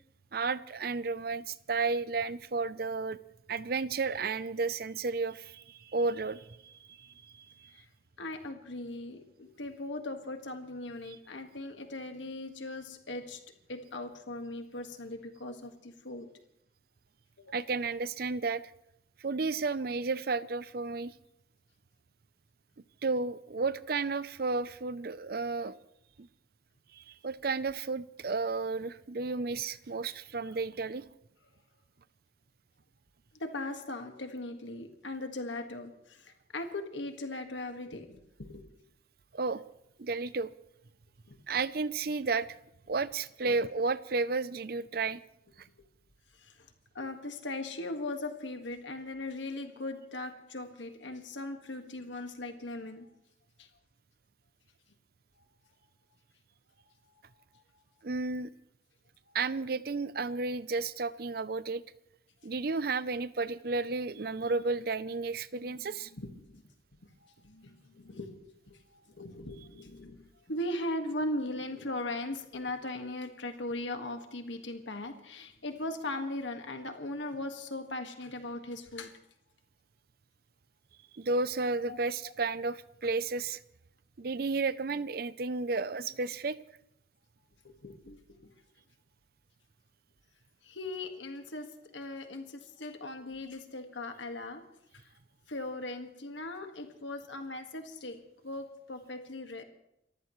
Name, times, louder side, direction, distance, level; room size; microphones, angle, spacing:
voice 1, 0.3-3.2 3.5-7.7 11.1-11.2 17.5-18.6 19.2-21.1 23.0-25.8 26.2-26.3 26.9-31.1 39.3-39.6 40.0-40.5 41.5-42.6 42.9-45.2 45.6-45.7 58.0-58.5 59.3-61.8 62.4-66.1 81.1-83.6 84.2-86.6, right 4 dB, 55° right, 0.6 m, -32 dB
voice 2, 8.2-13.4 13.7-16.3 17.4-17.6 29.2-29.4 33.4-38.6 41.3-41.4 43.4-43.5 46.4-46.7 47.0-53.1 53.6-53.7 55.4-55.5 57.0-57.6 59.3-59.4 65.5-66.6 67.2-68.4 68.7-79.1 81.9-82.0 87.6-88.5 90.6-94.6 94.9-95.0 95.5-98.2 98.4-99.6, left 2 dB, 85° left, 1.8 m, -39 dB
30.0 x 14.5 x 3.2 m
head